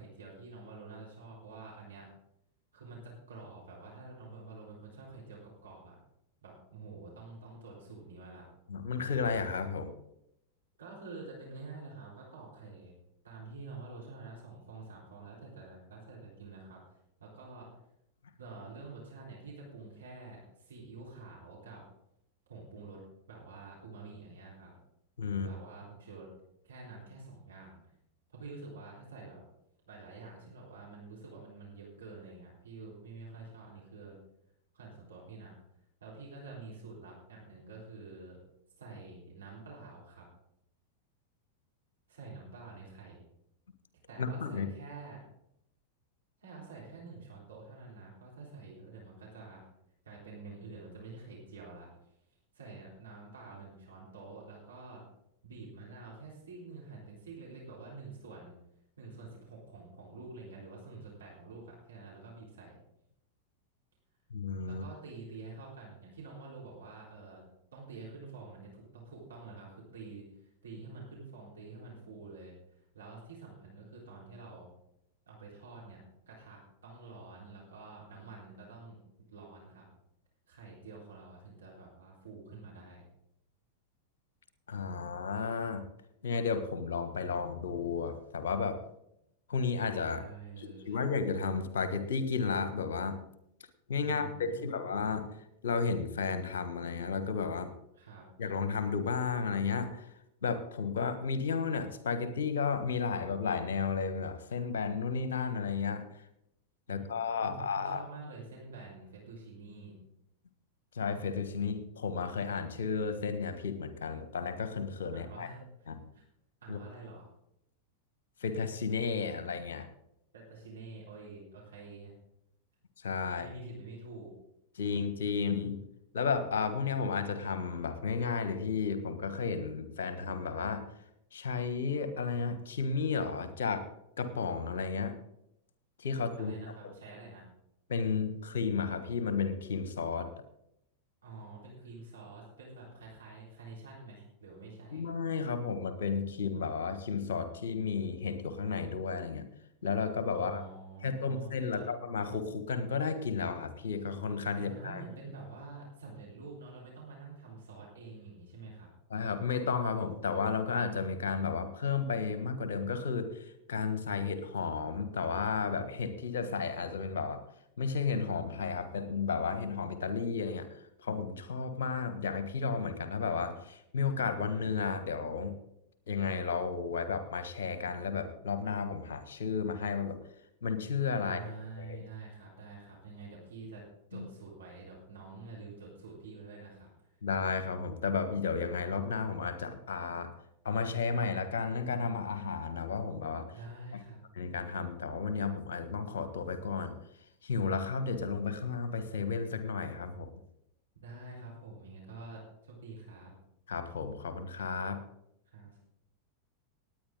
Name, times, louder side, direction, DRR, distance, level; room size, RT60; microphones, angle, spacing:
voice 1, 0.0-2.1 2.7-6.0 6.4-8.5 10.8-12.9 13.2-16.8 17.2-17.7 18.4-21.8 22.5-23.0 23.3-24.7 25.3-26.3 26.6-27.8 28.3-29.4 29.9-34.2 34.7-35.6 36.0-38.4 38.8-40.3 42.1-43.2 44.1-45.2 46.4-49.6 50.1-51.9 52.5-55.0 55.4-58.6 59.0-62.8 64.7-67.4 67.7-72.5 72.9-74.7 75.3-79.0 79.3-79.9 80.5-83.0 90.1-91.0 94.0-94.7 97.9-98.3 106.9-110.0 115.1-116.2 116.6-117.2 120.3-122.1 123.4-124.3 136.3-137.5 141.2-145.0 150.3-151.9 154.5-158.9 181.2-183.8 184.1-186.9 193.5-194.2 201.0-203.3 205.5-205.8, right 3 dB, 70° right, -3 dB, 3.8 m, -48 dB
voice 2, 8.7-9.9 25.2-25.5 44.2-44.7 64.3-64.8 84.7-85.8 86.2-88.8 89.5-90.2 90.6-93.2 93.9-95.3 95.6-97.7 98.4-100.1 100.4-106.0 106.9-108.0 110.9-115.5 115.9-116.0 116.7-116.8 118.4-119.9 123.0-123.5 124.8-125.8 126.1-130.9 131.3-133.9 134.2-135.1 136.0-136.5 136.8-136.9 137.9-140.3 144.9-149.5 149.8-150.6 151.0-155.0 159.1-167.4 167.8-170.8 171.0-175.6 176.1-180.2 180.6-181.4 181.8-182.0 184.1-184.3 187.2-190.3 190.6-193.5 194.4-197.0 197.4-200.3 203.7-205.0, left 5 dB, 65° left, 11 dB, 1.3 m, -33 dB
19.0 x 9.3 x 3.8 m, 0.78 s
figure-of-eight pair, 90°, 0 cm